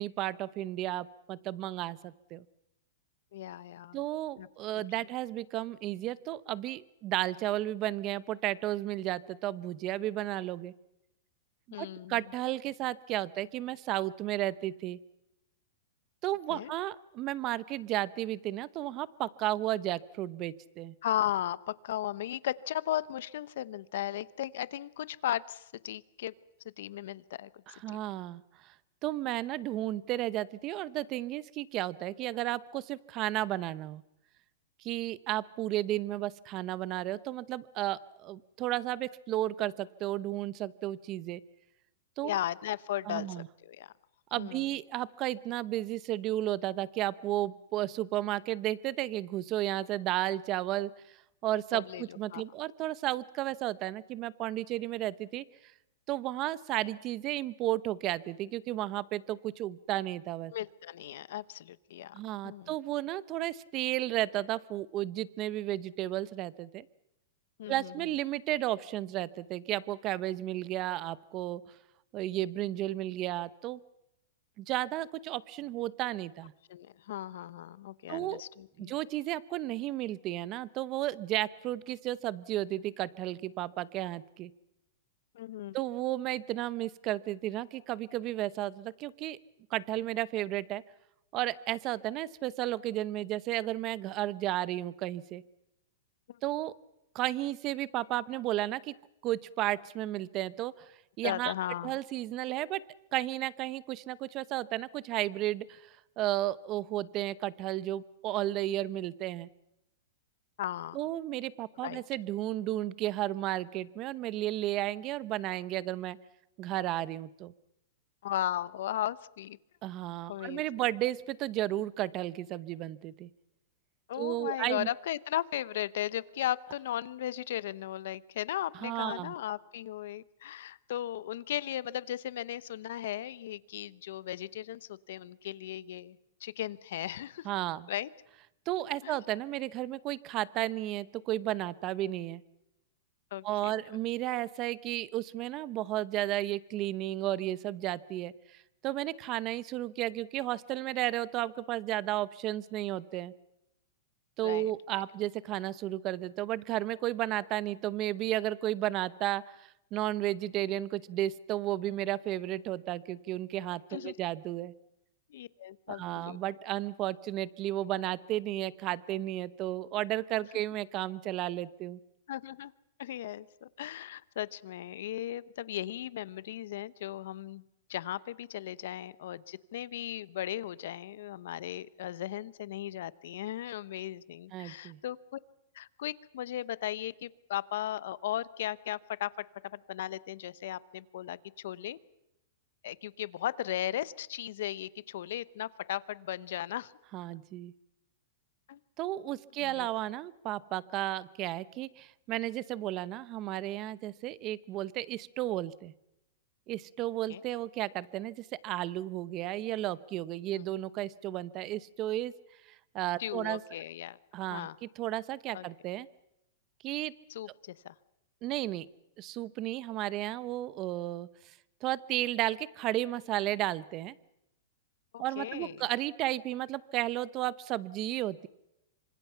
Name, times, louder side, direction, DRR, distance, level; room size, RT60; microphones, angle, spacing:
voice 1, 0.0-2.4 3.9-10.7 11.8-15.0 16.2-20.9 27.7-28.7 29.0-34.0 34.8-41.4 42.2-42.4 43.1-43.5 44.3-55.7 56.1-60.5 62.1-66.9 67.7-71.7 72.1-73.8 74.6-76.5 78.1-78.4 78.8-84.5 85.7-89.4 89.7-90.8 91.3-95.4 96.4-96.7 97.1-98.9 99.2-101.5 101.8-102.8 103.1-109.5 110.9-116.2 116.6-117.5 119.8-123.3 124.2-124.9 128.8-129.3 137.4-137.9 138.7-142.4 143.4-153.3 154.4-164.7 165.9-172.0 184.5-185.0 197.1-197.7 199.0-205.9 206.7-212.3 212.7-213.6 214.3-214.7 215.0-216.1 216.8-217.1 218.4-218.9 219.2-221.3 221.8-224.1 225.2-228.5, right 15 dB, 30° right, 18 dB, 0.8 m, -33 dB
voice 2, 3.3-4.0 4.4-4.5 4.8-4.9 11.7-12.2 16.5-16.7 21.0-26.3 26.8-27.6 27.9-28.0 42.2-43.9 44.3-44.7 51.7-52.0 52.3-52.4 60.5-62.1 62.4-62.7 67.6-68.1 76.7-78.9 85.3-85.7 96.3-96.4 101.2-102.0 110.6-111.0 111.8-112.0 118.2-119.6 120.3-120.6 124.1-137.5 137.9-138.1 139.0-139.2 143.3-143.7 154.4-154.7 163.9-164.1 165.3-166.4 172.3-172.7 173.0-177.6 177.9-185.4 185.7-189.5 189.7-192.0 192.8-196.9 198.7-198.8 199.6-199.9 207.3-207.4 210.5-210.6 213.2-214.2 214.5-214.8 215.5-215.7 217.3-217.9 225.1-225.8, left 12 dB, 65° left, 18 dB, 0.9 m, -36 dB
26.5 x 25.0 x 5.7 m, 0.86 s
supercardioid pair, 160°, 0 cm